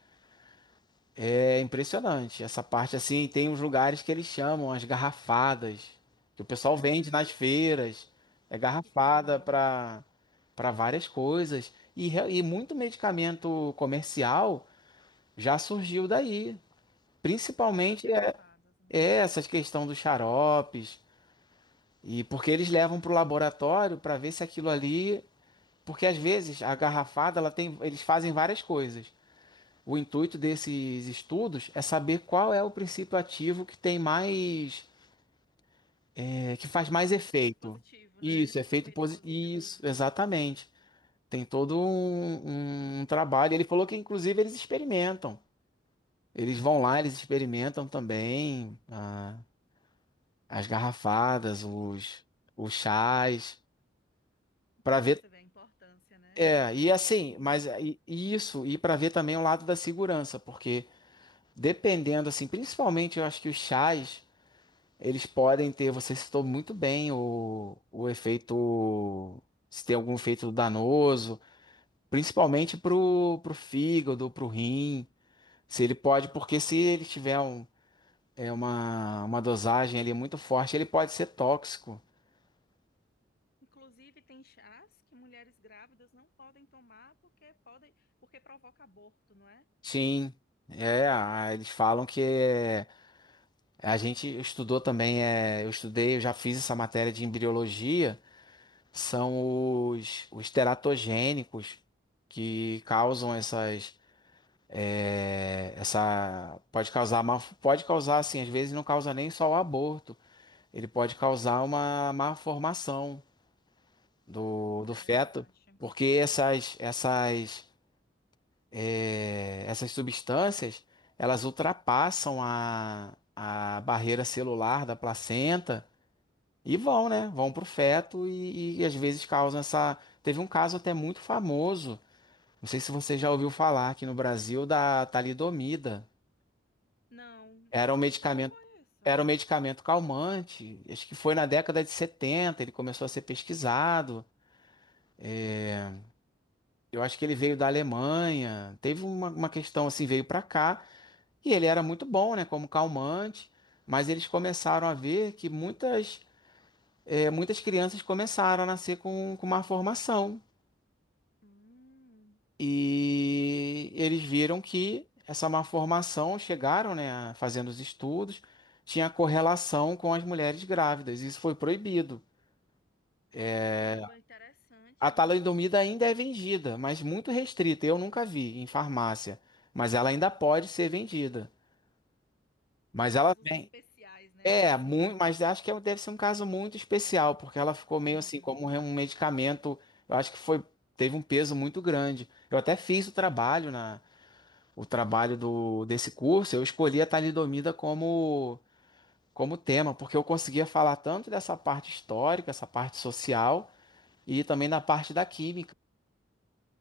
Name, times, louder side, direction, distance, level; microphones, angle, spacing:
voice 1, 1.2-5.9 6.4-8.0 8.5-10.0 10.6-11.7 12.0-14.6 15.4-16.6 17.2-18.3 18.9-21.0 22.0-25.2 25.9-29.1 29.9-34.8 36.2-37.7 38.2-40.6 41.3-45.4 46.3-49.4 50.5-52.2 52.6-53.5 54.9-55.2 56.4-60.9 61.6-64.2 65.0-69.4 69.7-71.4 72.1-75.1 75.7-77.7 78.4-82.0 89.8-90.3 90.7-92.8 93.8-98.2 98.9-101.8 102.3-103.9 104.7-110.0 110.7-113.2 114.3-115.4 115.8-117.6 118.7-120.8 121.2-125.8 126.6-132.0 132.6-136.0 137.7-138.5 139.1-144.2 145.2-146.0 146.9-151.1 151.4-153.5 153.9-156.2 157.1-160.4 162.6-168.4 168.9-172.2 173.3-174.1 175.0-179.4 179.7-181.5 182.9-183.6 184.4-189.8 190.1-190.6 191.0-192.3 192.5-194.0 194.8-198.6 199.4-203.7 204.3-205.7, left 2 dB, 25° left, 1.0 m, -29 dB
voice 2, 6.7-7.2 8.6-9.5 17.9-19.1 37.3-39.8 54.9-57.8 83.6-89.7 114.8-115.8 137.1-137.7 138.2-139.2 161.4-162.4 173.8-175.2 183.0-185.1 188.0-188.6, left 3 dB, 55° left, 5.3 m, -56 dB
head